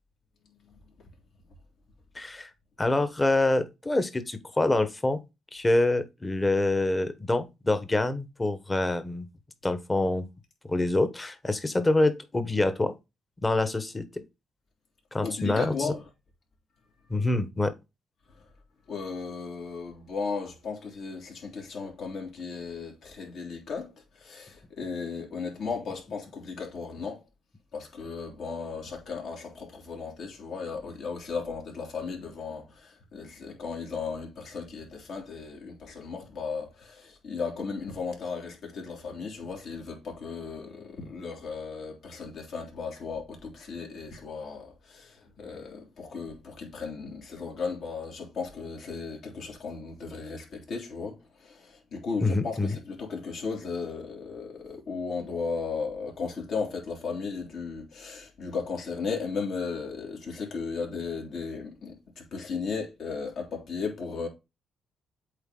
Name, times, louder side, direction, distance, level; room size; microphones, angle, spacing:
voice 1, 2.1-2.5 2.8-5.2 5.5-9.3 9.6-10.3 10.7-12.9 13.4-14.2 15.1-15.9 17.1-17.7 52.2-52.8, left 2 dB, 20° left, 1.1 m, -26 dB
voice 2, 15.2-16.0 18.9-23.9 24.2-27.2 27.7-64.3, left 5 dB, 65° left, 3.1 m, -35 dB
8.0 x 4.0 x 3.8 m
cardioid pair, 90°, 0 cm